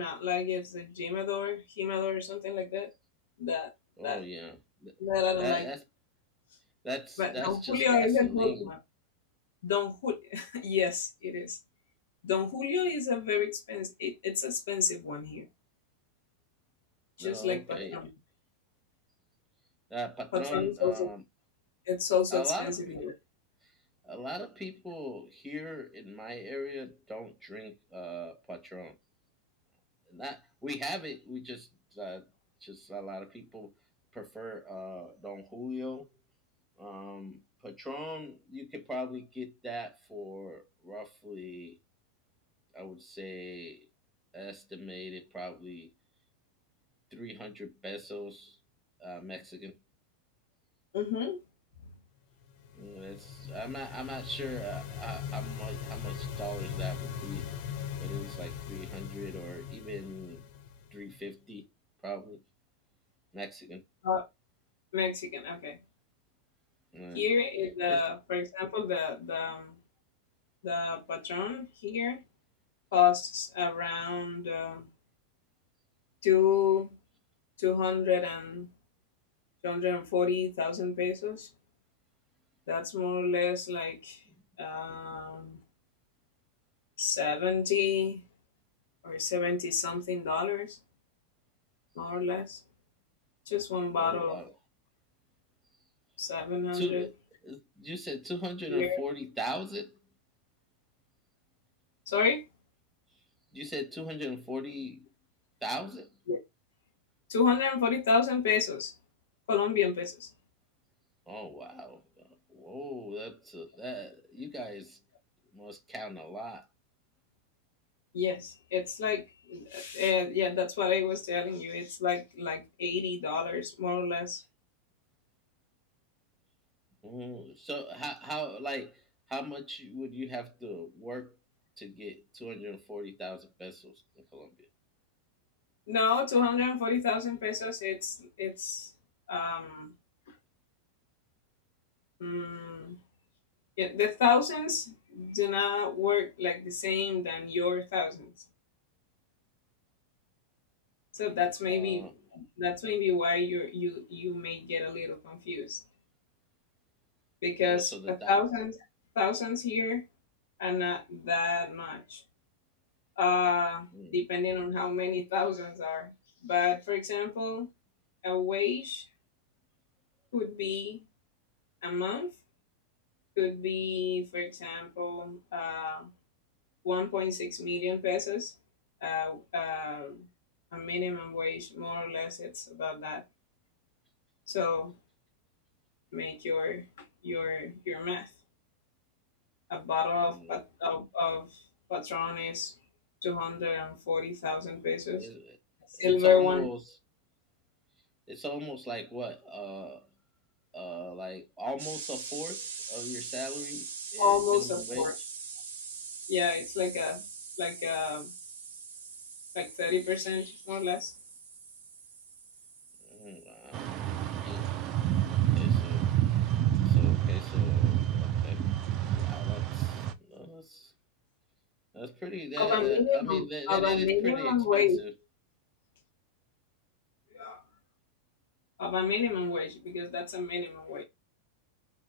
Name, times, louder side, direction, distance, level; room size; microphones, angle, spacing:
voice 1, 0.0-2.9 3.4-3.7 4.0-4.2 5.0-5.7 7.2-8.8 9.6-11.6 12.2-15.5 17.2-18.1 20.3-21.1 21.9-23.1 50.9-51.4 64.0-64.3 64.9-65.8 67.1-69.8 70.6-72.2 72.9-74.9 76.2-77.0 77.6-78.7 79.6-81.5 82.7-84.2 84.6-85.6 87.0-88.2 89.0-90.8 91.9-92.6 93.5-94.4 96.2-97.1 98.7-99.0 102.1-102.4 106.3-106.4 107.3-108.9 109.5-110.3 118.1-124.4 135.9-138.9 139.3-139.9 142.2-143.0 143.8-148.3 151.1-152.0 152.3-155.8 157.4-158.8 159.2-160.0 160.6-162.2 163.2-166.1 166.4-167.7 168.2-169.0 170.3-171.0 171.8-172.3 173.4-176.1 176.8-178.5 179.0-180.3 180.7-183.2 184.5-184.9 186.1-186.8 187.2-188.3 189.7-191.6 191.9-192.7 193.2-195.3 196.0-196.7 204.2-205.1 206.3-207.3 207.6-208.3 209.5-211.1 222.6-225.0 227.3-227.6 228.8-231.0, left 6 dB, 70° left, 0.9 m, -30 dB
voice 2, 4.0-4.9 5.4-5.8 6.8-8.7 17.2-18.0 19.9-21.2 22.3-23.0 23.6-23.7 24.0-29.0 30.1-32.3 32.6-33.7 34.1-36.1 36.8-41.8 42.7-43.9 44.3-45.9 47.1-48.6 49.0-49.8 52.7-57.5 58.0-60.4 60.9-61.7 62.0-62.4 63.3-63.8 66.9-67.2 67.9-68.0 94.0-94.5 96.7-97.1 97.4-100.0 103.5-105.1 105.6-106.1 111.3-112.0 112.5-115.0 115.5-116.6 127.0-131.4 131.8-133.9 134.3-134.5 151.7-152.1 157.7-158.3 163.9-164.2 190.2-190.6 195.1-195.6 196.0-196.8 198.3-200.1 200.7-205.1 213.0-213.9 214.3-214.7 215.3-216.1 216.8-218.6 219.1-220.9 221.9-225.1, equal, 10° right, 1.0 m, -40 dB
sound 1, 52.5-61.3, left 8 dB, 55° left, 0.4 m, -40 dB
sound 2, 201.8-215.4, right 5 dB, 80° right, 0.8 m, -43 dB
sound 3, 213.7-220.1, right 11 dB, 45° right, 0.4 m, -28 dB
2.7 x 2.7 x 2.3 m
hypercardioid pair, 100°, 0 cm